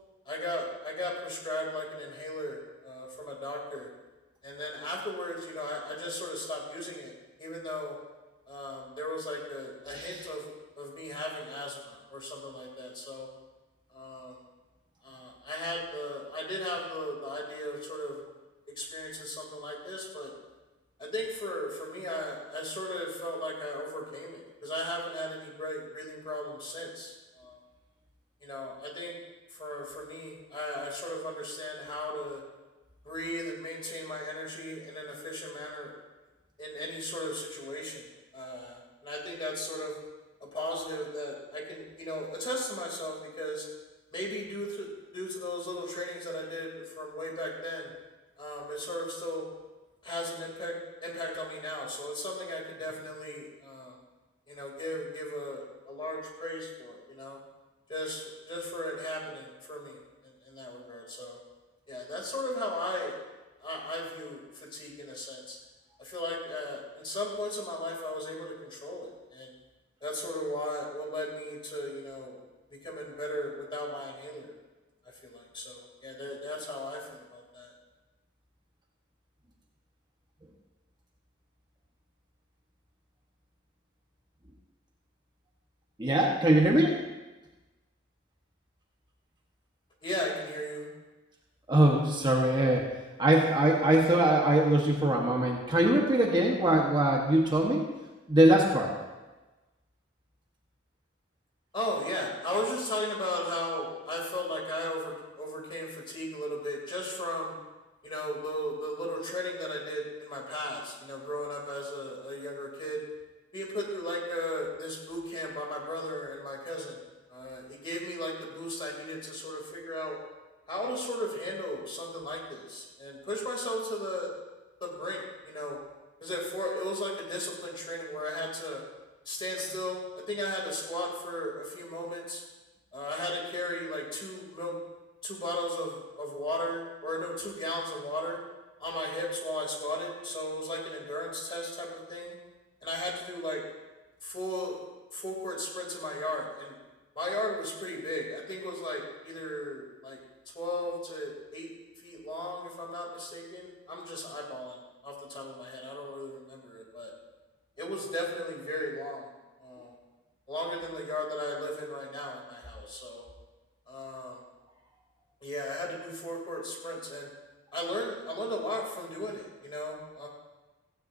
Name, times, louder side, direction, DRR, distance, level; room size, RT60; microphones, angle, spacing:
voice 1, 0.2-3.9 4.4-8.0 8.5-13.3 13.9-14.4 15.0-18.3 18.8-20.3 21.0-27.6 28.4-29.1 29.5-32.4 33.0-36.0 36.6-38.0 38.3-40.0 40.4-43.6 44.1-44.9 45.1-47.9 48.4-49.4 50.0-50.8 51.0-54.0 54.5-57.4 57.9-61.4 61.9-63.2 63.6-65.6 66.0-69.5 70.0-72.4 72.8-74.5 75.0-77.7 90.0-90.9 101.7-107.5 108.0-113.0 113.5-117.0 117.3-120.2 120.7-124.3 124.8-125.8 126.2-128.8 129.2-132.4 132.9-134.8 135.2-138.4 138.8-142.3 142.8-143.6 144.2-144.8 145.1-146.8 147.1-150.2 150.5-151.7 152.0-157.1 157.8-159.3 159.6-160.0 160.5-163.2 163.9-164.4 165.4-167.3 167.7-170.3, left 1 dB, 25° left, -1 dB, 3.0 m, -36 dB
voice 2, 86.0-87.0 91.7-92.9 93.2-97.9 98.3-98.9, right 1 dB, 25° right, -1 dB, 1.3 m, -23 dB
17.0 x 15.5 x 2.7 m, 1.1 s
head